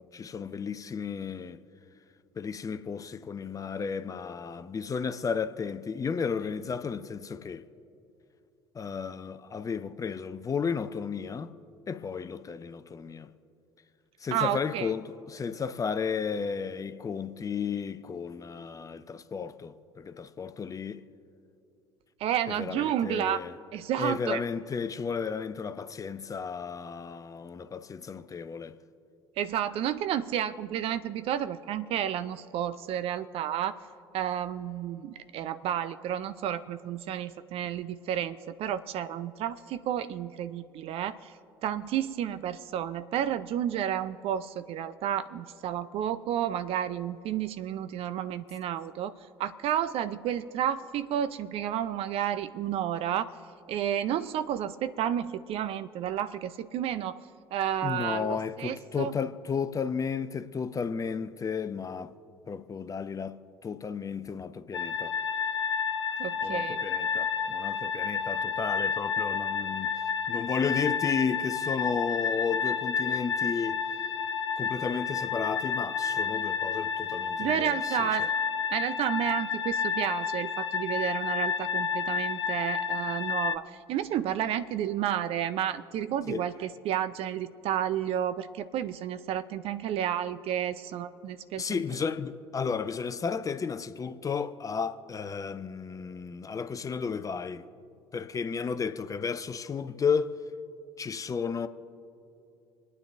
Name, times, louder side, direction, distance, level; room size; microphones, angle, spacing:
voice 1, 0.1-1.6 2.4-7.6 8.7-11.5 11.9-13.3 14.2-21.0 22.5-23.5 24.0-28.8 57.8-62.1 62.5-63.4 63.6-65.2 66.4-69.9 70.3-73.8 74.6-78.3 86.3-86.5 91.6-97.7 98.1-100.3 101.0-101.7, left 6 dB, 25° left, 0.7 m, -33 dB
voice 2, 14.3-14.9 22.2-23.4 23.7-24.4 29.4-33.8 34.1-41.3 41.6-49.1 49.4-53.3 53.7-57.2 57.5-59.1 66.2-66.8 77.4-78.3 78.7-91.8, right 10 dB, 50° right, 0.6 m, -31 dB
sound 1, 64.7-83.6, left 6 dB, 80° left, 0.5 m, -30 dB
27.0 x 9.6 x 3.5 m
figure-of-eight pair, 55°, 13 cm